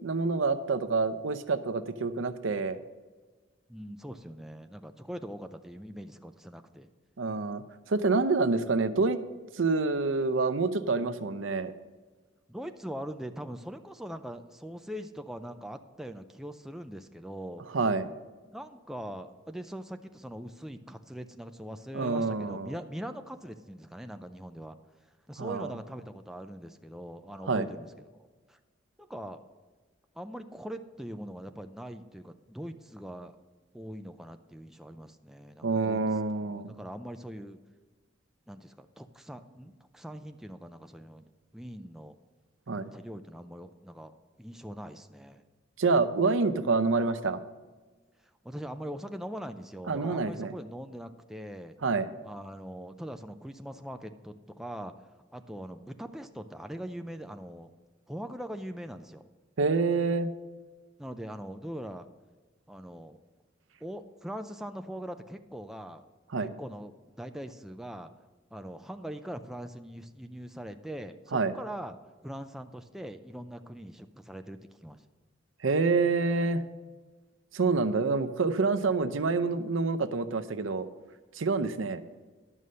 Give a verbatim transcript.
なものがあったとか、美味しかったとかって記憶なくて、うん、そうですよね。なんかチョコレートが多かったっていうイメージしか私はなくて。うん、それってなんでなんですかね。ドイツはもうちょっとありますもんね。ドイツはあるんで、多分それこそなんかソーセージとかはなんかあったような気をするんですけど、はい。なんか、で、そのさっき言ったその薄いカツレツ、なんかちょっと忘うれましたけど、ミラ、ん。ミラノカツレツっていうんですかね、なんか日本では。そういうのをなんか食べたことあるんですけど、あの、はい。覚えてるんですけど、なんか、あんまりこれというものがやっぱりないというか、ドイツが多いのかなっていう印象ありますね。なうんかドイツ、だからあんーん。まりそういう、なんていうんですか、特産、ん特産品っていうのがなんかそういうの、ウィーンのはい。手料理というのはあんまりなんか印象ないですね。じゃあ、ワインとか飲まれました？私はあんまりお酒飲まないんですよ。あ、飲だからあんまりまないですね。そこで飲んでなくて、はい。あの、ただそのクリスマスマーケットとか、あとあの、ブダペストってあれが有名で、あの、フォアグラが有名なんですよ。へえ。なので、あの、どうやら、あの、お、フランス産のフォアグラって結構が、はい。結構の大体数が、あの、ハンガリーからフランスに輸輸入されて、そこかはい。らフランス産としていろんな国に出荷されてるって聞きました。へえ。そうなんだ。でもかフランスはもう自前のものかと思ってましたけど、違うんですね。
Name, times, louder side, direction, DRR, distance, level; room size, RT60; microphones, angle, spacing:
voice 1, 0.0-2.8 7.2-9.2 9.5-11.7 17.7-18.1 21.9-22.7 25.4-25.7 27.5-27.7 35.6-36.7 42.7-42.9 45.8-47.4 49.9-50.5 51.8-52.1 59.6-60.3 66.3-66.5 71.3-71.5 75.6-76.6 77.5-80.9 81.4-82.0, right 4 dB, 80° right, 11 dB, 0.6 m, -27 dB
voice 2, 3.7-6.9 12.5-17.6 18.5-24.8 25.3-27.9 28.1-28.6 29.0-29.4 30.2-33.4 33.7-36.0 36.4-37.6 38.5-41.3 41.5-42.2 42.9-44.1 44.4-45.4 48.4-51.8 52.2-54.9 55.3-57.7 58.1-59.3 61.0-62.1 62.7-63.2 63.8-66.0 66.4-68.1 68.5-72.0 72.2-75.0, equal, ahead, 6 dB, 0.4 m, -42 dB
11.0 x 6.4 x 5.5 m, 1.3 s
head